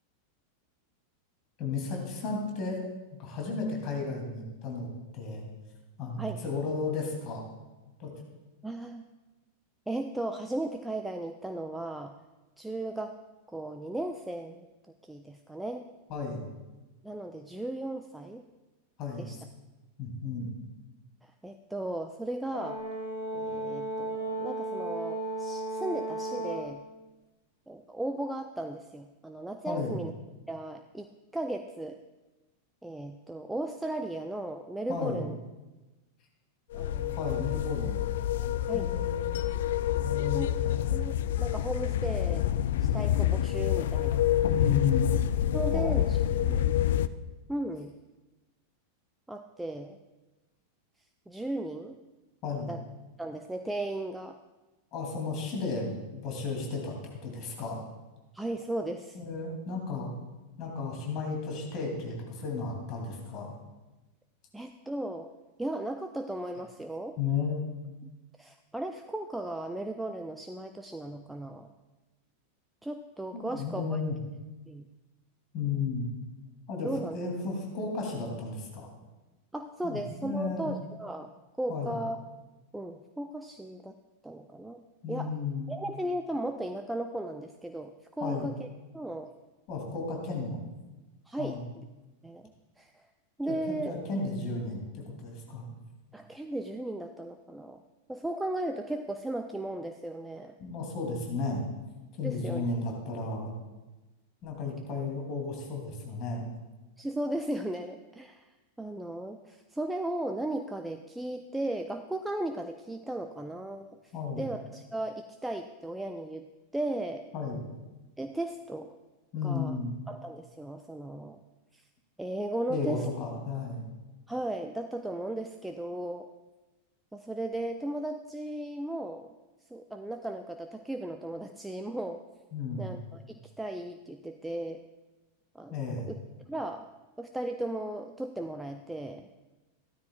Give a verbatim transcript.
と美咲さんって、なんか初めて海外に行ったのって、あの、いはい。つ頃ですか？と、あー、えっと、初めて海外に行ったのは、中学校にねん生の時ですかね。はい、なので、じゅうよんさいはい、でした。うん、えっと、それが、えっと、なんかその、し住んでた市で応募があったんですよ。あの、夏休みのうん、間、いっかげつ、えっと、オーストラリアのメルはい、ボルン、はあい、はい、メルの、ボルン。はい、なんかホームステイしたい子募集みたいなうん、ので、うん、あって、じゅうにんだっはい。たんですね、定員が。あ、その市で募集してたってことですか？はい、そうでえす。ーなんか、なんか、姉妹都市提携とかそういうのあったんですか？えっと、いや、なかったと思いますよ。ね、あれ、福岡がメルボルンの姉妹都市なのかな。ちょっと詳しくは覚えてない。うん、うん。あ、じゃあ、ふどうなんだ。えーふ福岡市だったんですか？あ、そうです。その当時ね、は福はい。岡、うん、福岡市だったのかな。ういや、厳ん。密に言うともっと田舎の方なんですけど、福はい。岡県の、あ、福岡こう、県の。はい。はい。ねじゃあ、県、じゃあ、で、県でじゅうにんってことですか？あ、県でじゅうにんだったのかな。そう考えると結構狭き門ですよね。まあ、そうですね。県で10ですよね。人だったら、なんかいっぱい応募しそうですよね。しそうですよね。あの、それを何かで聞いて、学校か何かで聞いたのかな。で、はい。私が行きたいって親に言って、はい。で、テストうがあったん。んですよ。その、英語の英テスト、語とか。ははい、だったと思うんですけど、それで友達も、すあの仲の良かった卓球部の友達も、い。うあのん。行きたいって言ってて、あえの、受けえ。たら、二人とも取ってもらえて、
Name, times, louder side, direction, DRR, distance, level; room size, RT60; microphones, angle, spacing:
voice 1, 1.6-2.8 3.2-4.9 5.1-5.5 6.0-7.4 8.0-8.1 16.1-16.5 19.0-19.4 20.0-20.5 29.7-30.0 34.9-35.2 37.2-38.0 38.7-39.2 40.0-40.8 44.5-45.1 45.7-46.0 52.4-52.7 54.9-57.8 59.1-60.1 60.6-63.5 67.2-67.6 73.3-74.2 75.5-76.1 76.7-78.9 79.8-80.7 81.7-82.0 85.0-85.7 88.2-88.5 89.7-90.6 91.4-91.6 93.5-95.7 100.6-101.6 102.2-103.5 104.4-106.4 114.1-114.4 117.3-117.6 119.3-119.9 122.7-123.8 132.5-133.0 135.7-136.1, left 4 dB, 40° left, 0 dB, 2.7 m, -33 dB
voice 2, 8.6-9.0 9.9-12.1 12.6-13.2 13.5-14.7 15.0-15.9 17.0-18.4 19.2-19.4 21.2-22.8 23.3-26.8 27.7-30.1 30.5-32.0 32.8-35.3 36.7-37.2 38.7-38.9 40.3-40.5 40.9-42.4 42.8-44.2 45.5-46.8 47.5-47.9 49.3-50.0 51.3-52.0 52.7-52.8 53.2-54.4 58.3-59.2 64.5-65.3 65.6-67.2 68.0-68.1 68.4-71.7 72.8-74.0 74.7-74.9 76.8-77.2 79.5-81.3 81.6-82.2 82.7-84.0 84.2-84.8 85.1-85.3 85.7-88.7 88.9-89.3 91.3-91.6 92.2-93.0 93.4-94.0 96.1-97.8 98.1-100.5 102.2-102.8 107.0-108.5 108.8-116.5 116.7-117.2 118.2-119.0 119.4-119.8 120.1-121.4 121.7-121.8 122.2-123.0 124.3-126.3 127.1-129.3 129.7-132.2 132.8-134.8 135.5-135.8 136.1-136.2 136.5-136.9 137.2-139.3, right 1 dB, 5° right, 5 dB, 0.5 m, -36 dB
Brass instrument, 22.5-26.7, right 2 dB, 75° left, 4.6 m, -34 dB
sound 1, 36.7-47.1, left 11 dB, 55° left, 0.4 m, -27 dB
15.5 x 13.0 x 2.4 m, 1.1 s
figure-of-eight pair, 90°, 0 cm